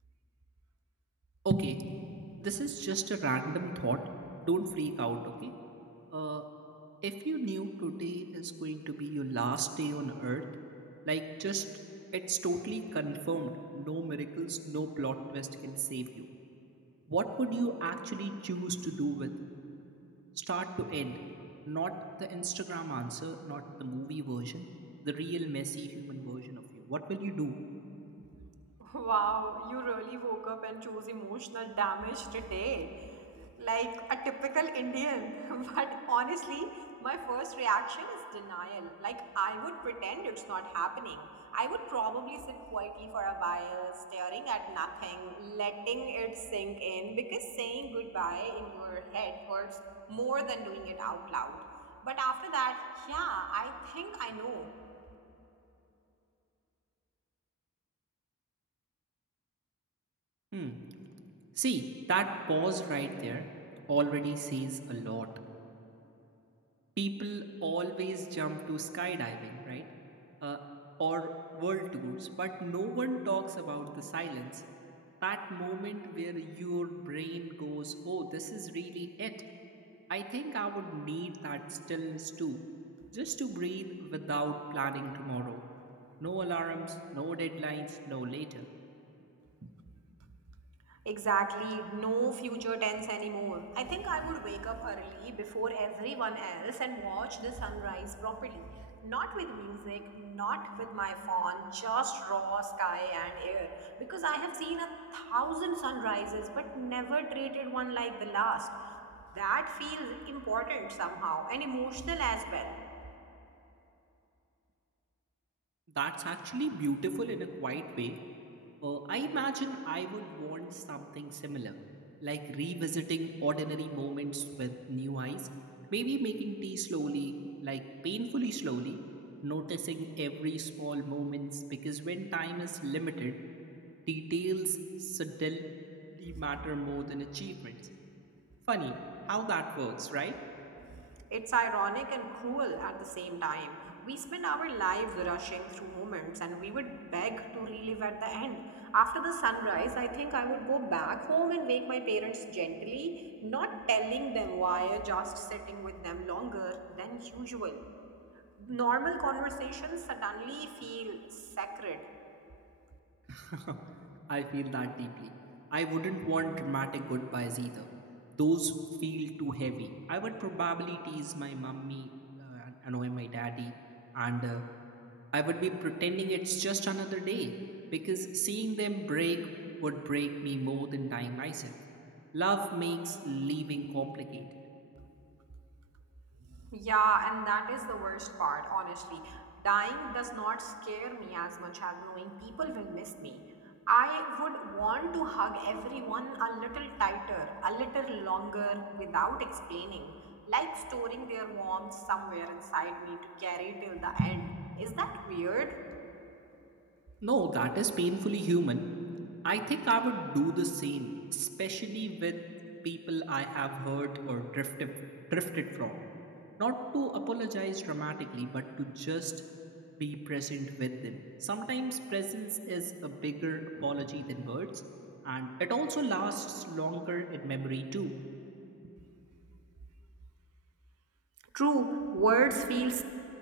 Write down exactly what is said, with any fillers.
Okay, this is just a random thought. Don't freak out, okay? Uh, if you knew today is going to be your last day on earth, like just it's totally confirmed, no miracles, no plot twist can save you. What would you actually choose to do with start to end? Not the Instagram answer, not the movie version, the real messy human version of you. What will you do? Wow, you really woke up and chose emotional damage today. Like a typical Indian. But honestly, my first reaction is denial. Like, I would pretend it's not happening. I would probably sit quietly for a while, staring at nothing, letting it sink in, because saying goodbye in your head hurts more than doing it out loud. But after that, yeah, I think I know. Hmm. See, that pause right there already says a lot. People always jump to skydiving, right? Uh, or world tours, but no one talks about the silence. That moment where your brain goes, oh, this is really it. I think I would need that stillness too, just to breathe without planning tomorrow. No alarms, no deadlines, no later. Exactly, no future tense anymore. I think I would wake up early before everyone else and watch the sunrise properly. Not with music, not with my phone, just raw sky and air. Because I have seen a thousand sunrises but never treated one like the last. That feels important somehow and emotional as well. That's actually beautiful in a quiet way. Uh, I imagine I would want something similar, like revisiting ordinary moments with new eyes, maybe making tea slowly, like painfully slowly, noticing every small moments because when time is limited, details suddenly matter more than achievements. Funny how that works, right? It's ironic and cruel at the same time. We spend our lives rushing through moments and we would beg to relive at the end. After the sunrise, I think I would go back home and wake my parents gently, not telling them why, just sitting with them longer than usual. Normal conversations suddenly feel sacred. I feel that deeply. I wouldn't want dramatic goodbyes either. Those feel too heavy. I would probably tease my mummy, uh, and annoy my daddy, and uh, I would be pretending it's just another day because seeing them break would break me more than dying myself. Love makes leaving complicated. Yeah, and that is the worst part, honestly. Dying does not scare me as much as knowing people will miss me. I would want to hug everyone a little tighter, a little longer without explaining, like storing their warmth somewhere inside me to carry till the end. Is that weird? No, that is painfully human. I think I would do the same, especially with people I have hurt or drifted, drifted from. Not to apologize dramatically, but to just be present with them. Sometimes presence is a bigger apology than words, and it also lasts longer in memory too. True, words feel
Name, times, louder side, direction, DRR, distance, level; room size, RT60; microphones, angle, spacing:
voice 1, 1.4-1.8 2.4-4.0 4.4-5.5 6.1-6.4 7.0-10.4 11.1-11.7 12.1-16.3 17.1-19.3 20.4-21.1 21.7-24.7 25.0-27.5 28.2-28.3 60.5-60.8 61.6-63.5 63.9-65.3 67.0-69.8 70.4-70.6 71.0-74.5 75.2-79.3 80.1-82.6 83.1-85.6 86.2-88.7 89.6-89.7 116.0-118.2 118.8-121.8 122.2-125.4 125.9-127.3 127.6-129.0 129.4-133.4 134.1-135.6 136.1-137.8 138.7-139.0 139.3-140.3 163.3-163.7 164.3-165.3 165.7-167.9 168.3-168.7 169.0-172.1 172.4-173.7 174.1-174.6 175.3-177.5 177.9-179.4 179.8-181.7 182.3-184.4 204.2-204.3 207.2-208.9 209.4-212.3 212.8-214.9 215.3-216.0 216.6-219.3 220.0-224.7 225.2-228.1 228.8-228.9, right 3 dB, 50° right, 6 dB, 0.6 m, -34 dB
voice 2, 28.8-32.9 33.6-41.3 41.5-49.7 50.1-51.6 52.0-54.7 91.1-98.7 99.0-108.7 109.3-112.8 136.3-136.4 140.8-141.0 141.3-143.8 144.0-153.2 153.4-157.8 158.6-161.2 161.6-162.0 186.7-193.4 193.9-200.1 200.5-204.4 204.8-205.8 231.5-233.0, right 5 dB, 85° right, 10 dB, 0.7 m, -34 dB
19.0 x 12.0 x 4.4 m, 3.0 s
head